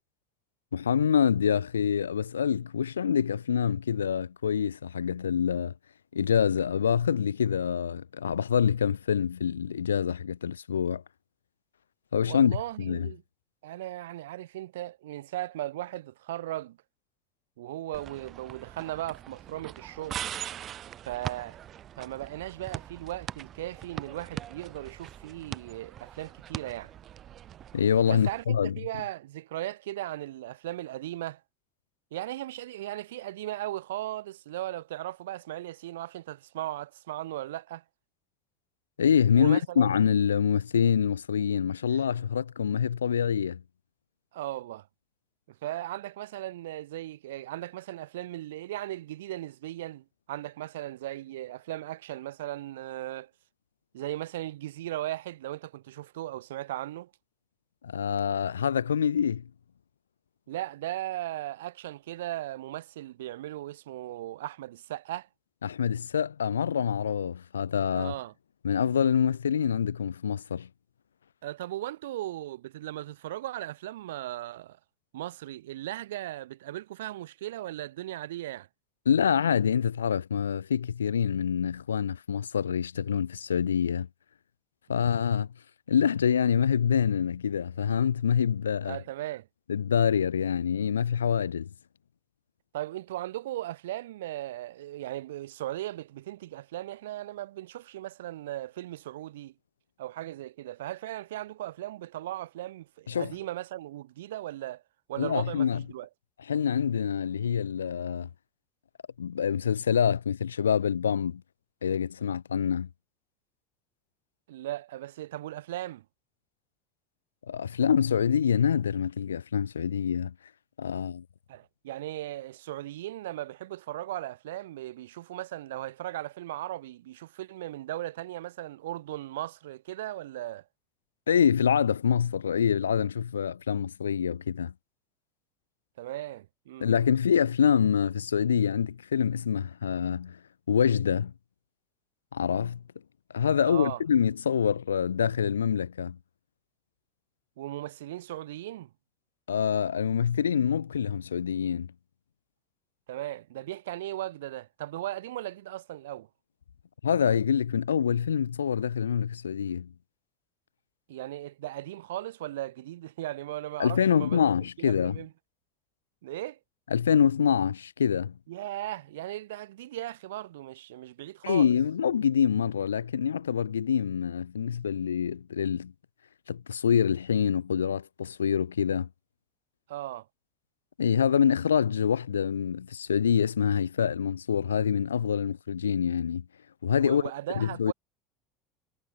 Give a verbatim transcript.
محمد يا أخي بسألك وش عندك أفلام كذا كويسة حقت الإجازة؟ باخذ لي كذا، بحضر لي كم فيلم في الإجازة حقت الأسبوع. فوش عندك والله كذا؟ انا يعني عارف انت من ساعه ما الواحد اتخرج وهو و- ودخلنا بقى في مفرمه الشغل. ف فما بقيناش بقى في الوقت الكافي ان الواحد يقدر يشوف فيه افلام كتيره يعني. إي والله بس عارف انت في نحتاج. بقى ذكريات كده عن الافلام القديمه. يعني هي مش قديمه، يعني في قديمه قوي خالص اللي هو لو تعرفوا بقى اسماعيل ياسين، ما اعرفش انت تسمعه هتسمع عنه ولا لا. إيه، مين ما يسمع ومثلا عن الممثلين المصريين؟ ما شاء الله شهرتكم ما هي بطبيعية. اه والله. فعندك مثلا زي عندك مثلا افلام اللي يعني الجديده نسبيا، عندك مثلا زي افلام اكشن مثلا، آه، زي مثلا الجزيره واحد لو انت كنت شفته او سمعت عنه. آه، هذا كوميدي. لا ده اكشن كده، ممثل بيعمله اسمه احمد السقا. أحمد السقا مرة معروف هذا، اه. من أفضل الممثلين عندكم في مصر. آه، طب هو انتوا بت... لما بتتفرجوا على افلام آه، مصري، اللهجه بتقابلكم فيها مشكله ولا الدنيا عاديه يعني؟ لا عادي، انت تعرف ما في كثيرين من اخواننا في مصر يشتغلون في السعودية، فاللهجة يعني ما هي بيننا كذا، فهمت؟ ما هي اه تمام. بالبارير، يعني ما في حواجز. طيب انتوا عندكم افلام آه، يعني ب- السعوديه بت- بتنتج افلام، احنا يعني ما بنشوفش مثلا فيلم سعودي او حاجه زي كده، فهل فعلا في عندكم افلام بتطلعوا افلام ف- شوف، قديمه مثلا وجديده، ولا ولا لا الوضع ما فيش احنا دلوقتي؟ احنا عندنا اللي هي المسلسلات مثل شباب البامب، اذا قد سمعت عنه. لا بس طب والافلام؟ افلام سعودية نادر ما تلقى افلام سعودية. آه، يعني السعوديين لما بيحبوا يتفرجوا على افلام بي- بيشوفوا مثلا لو هيتفرج على فيلم عربي بيشوف فيلم من دوله تانية مثلا اردن مصر كده ولا؟ اي في العادة في مصر، اي في العادة نشوف افلام مصرية وكذا. تمام. لكن في أفلام في السعودية، عندك فيلم اسمه آه، وجدة، عرفت؟ هذا أول اه. فيلم يتصور آه، داخل المملكة. وممثلين سعوديين؟ آه، الممثلين مو كلهم سعوديين. تمام. ده بيحكي عن ايه وجدة ده؟ طب هو قديم ولا جديد اصلا الاول؟ هذا يقول لك من أول فيلم يتصور داخل المملكة السعودية. يعني ده قديم خالص ولا جديد؟ يعني ما انا ما اعرفش هما بدأوا ألفين واثناشر في افلام كذا، امتى. ايه؟ ألفين واثناشر كذا. ياه، يعني ده جديد يا اخي برضو مش مش بعيد اي خالص. مو بقديم مرة، لكن يعتبر قديم آه، في النسبة لل- لل- للتصوير الحين وقدرات التصوير وكذا. اه. اي هذا من اخراج واحدة م- في السعودية اسمها هيفاء المنصور، هذه من افضل المخرجين يعني. وهذه و- اول وادائها إخراج كويس. سعودي.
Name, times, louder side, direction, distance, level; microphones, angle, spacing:
voice 1, 0.7-5.7 6.1-11.0 12.1-13.1 27.7-28.8 39.0-43.6 57.8-59.4 65.6-68.1 68.6-70.7 79.1-84.1 84.9-85.5 85.9-89.0 89.7-91.7 103.1-103.3 105.2-105.8 106.5-108.3 109.2-111.4 111.8-112.9 117.5-120.3 120.8-121.2 131.3-134.7 136.8-140.4 140.7-141.3 142.3-142.8 143.3-146.2 149.5-151.9 157.0-159.9 163.8-165.2 166.9-168.4 171.4-175.9 176.5-179.1 181.0-186.4 186.8-187.2 187.6-187.9, left 7 dB, 90° left, 0.8 m, -26 dB
voice 2, 12.2-13.2 13.6-16.8 17.6-20.3 21.1-21.6 22.0-26.9 28.1-31.4 32.1-37.8 39.3-39.9 41.9-42.0 44.3-44.9 45.5-53.3 53.9-57.1 60.5-65.3 67.9-68.3 71.4-74.8 75.1-78.7 88.9-89.5 92.7-99.5 100.0-104.8 105.1-106.1 114.5-116.0 121.5-130.6 136.0-137.0 143.7-144.0 147.6-148.9 153.1-156.3 161.1-164.5 164.8-165.3 166.2-166.6 168.5-171.7 179.9-180.3 187.0-187.9, right 14 dB, 75° right, 4.1 m, -37 dB
sound 1, 17.9-28.4, right 11 dB, 45° right, 2.6 m, -42 dB
hypercardioid pair, 75°, 0 cm